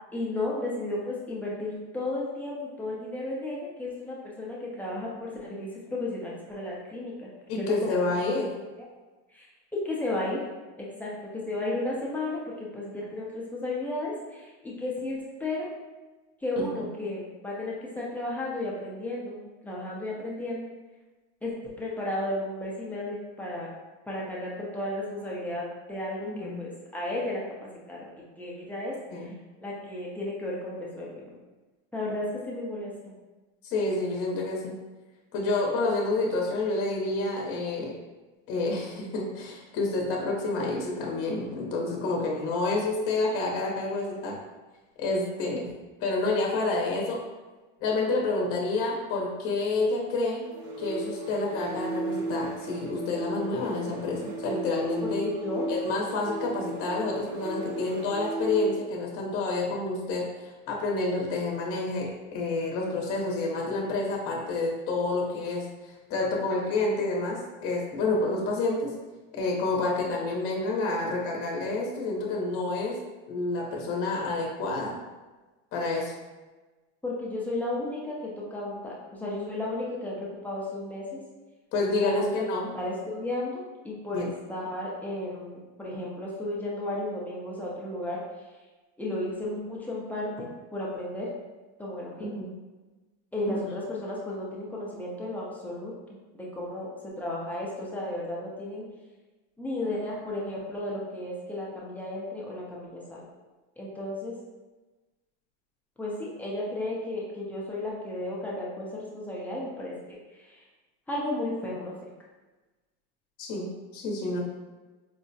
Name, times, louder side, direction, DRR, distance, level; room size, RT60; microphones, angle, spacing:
voice 1, 0.1-7.3 7.5-8.0 8.5-8.9 9.3-9.5 9.8-10.4 10.8-15.7 16.4-19.4 19.6-20.6 21.4-23.7 24.1-28.1 28.4-29.3 29.6-31.2 31.9-32.9 55.0-55.7 77.0-81.2 82.0-82.3 82.7-88.2 89.0-91.3 91.8-92.3 93.3-95.9 96.3-98.8 99.6-103.2 103.8-104.3 106.0-110.0 110.3-110.6 111.1-111.9, left 1 dB, 5° left, -5 dB, 0.5 m, -33 dB
voice 2, 7.5-8.5 16.6-16.7 26.2-26.6 29.1-29.3 33.6-34.8 35.3-37.9 38.5-44.4 45.0-45.6 46.0-47.2 47.8-50.5 50.8-55.3 55.7-68.9 69.3-73.0 73.3-75.0 75.7-76.1 81.7-82.7 84.1-84.3 92.2-92.5 93.5-93.7 113.4-114.4, left 2 dB, 40° left, -1 dB, 0.8 m, -29 dB
sound 1, 50.5-58.9, right 1 dB, 50° right, 0.7 m, -35 dB
4.7 x 2.1 x 2.7 m, 1.2 s
supercardioid pair, 130°, 35 cm